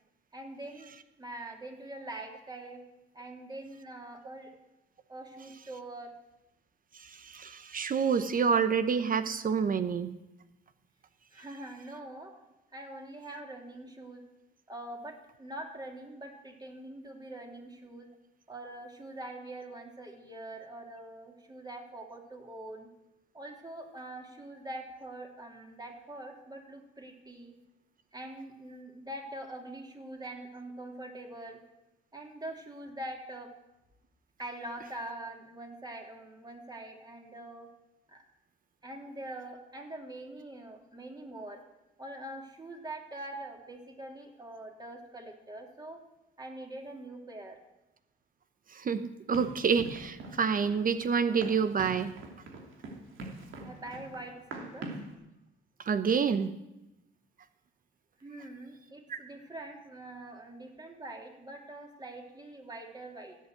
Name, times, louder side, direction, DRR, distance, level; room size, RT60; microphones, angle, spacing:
voice 1, 0.3-0.9 1.2-2.8 3.1-4.6 5.1-6.1 11.3-12.3 12.7-14.2 14.7-18.1 18.5-22.9 23.3-27.5 28.1-31.6 32.1-33.5 34.4-37.7 38.1-38.2 38.8-41.6 42.0-46.0 46.4-47.6 53.6-54.9 58.2-63.4, right 1 dB, 20° right, 1 dB, 3.4 m, -44 dB
voice 2, 7.0-10.1 48.7-52.1 55.9-56.5 59.1-59.2, right 6 dB, 45° right, 11 dB, 1.0 m, -28 dB
Run, 49.3-55.1, right 2 dB, 80° right, 2.9 m, -44 dB
16.0 x 8.4 x 8.0 m, 0.94 s
cardioid pair, 90°, 20 cm